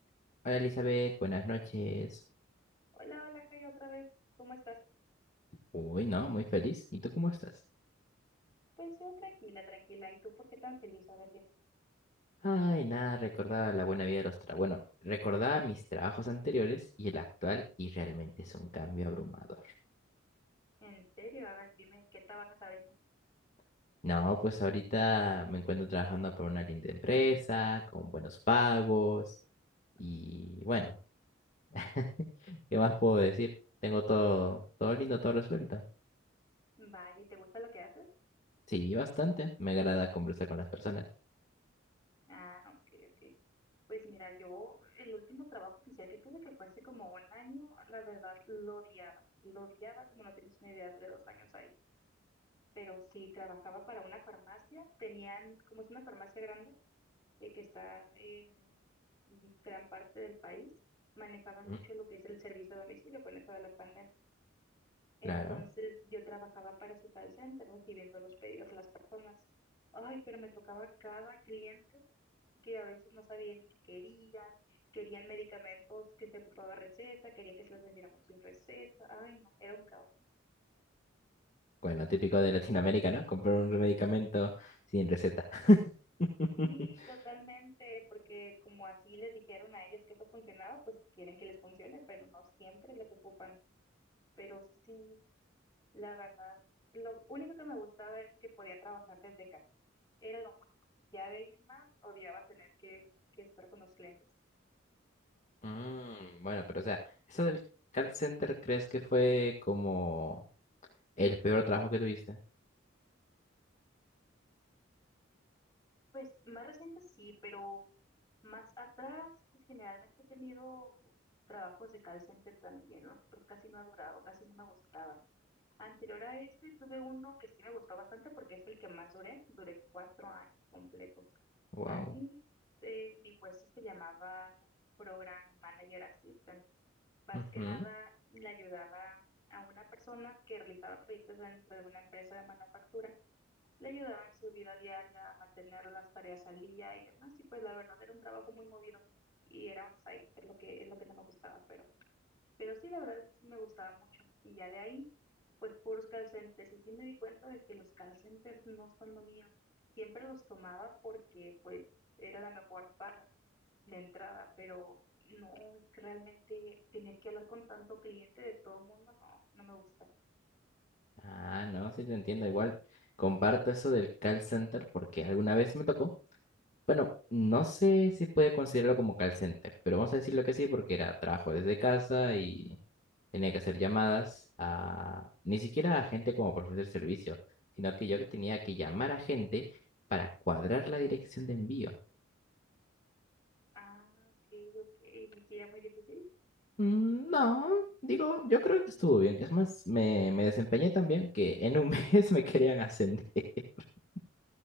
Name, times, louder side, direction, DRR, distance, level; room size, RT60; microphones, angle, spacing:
voice 1, 0.4-2.2 5.7-7.4 12.4-19.4 19.6-19.7 24.0-29.3 30.0-31.0 31.7-32.1 32.4-33.5 33.8-35.8 38.7-41.0 61.7-61.8 65.2-65.6 81.8-85.8 86.4-86.7 87.0-87.1 105.6-107.6 107.9-110.4 111.2-112.4 131.8-132.0 137.3-137.8 171.2-172.7 173.2-176.1 176.9-179.6 179.9-182.8 183.3-187.4 187.8-189.6 190.1-191.9 196.8-203.2, left 1 dB, 40° left, 2 dB, 1.7 m, -32 dB
voice 2, 2.9-4.0 4.4-4.8 8.8-10.3 10.6-11.5 20.8-22.8 36.8-38.1 42.3-43.3 43.9-49.1 49.4-51.7 52.7-56.7 57.4-58.8 59.3-60.7 61.2-64.1 65.2-68.9 69.1-69.3 69.9-72.0 72.6-74.6 74.9-80.1 86.6-90.0 90.3-93.6 94.4-95.2 95.9-96.6 96.9-99.6 100.2-100.5 101.1-103.1 103.4-104.2 116.1-117.8 118.4-119.3 119.7-121.1 121.5-125.2 125.8-130.5 130.7-131.1 131.9-132.4 132.8-134.7 135.0-136.6 137.3-139.2 139.5-142.7 142.9-143.1 143.8-149.0 149.5-151.8 152.6-154.1 154.4-155.1 155.6-159.5 160.0-161.8 162.2-163.3 163.9-165.0 165.2-170.1 188.1-188.3 193.7-196.2, equal, 20° left, -2 dB, 7.5 m, -49 dB
15.0 x 15.0 x 2.3 m, 0.35 s
head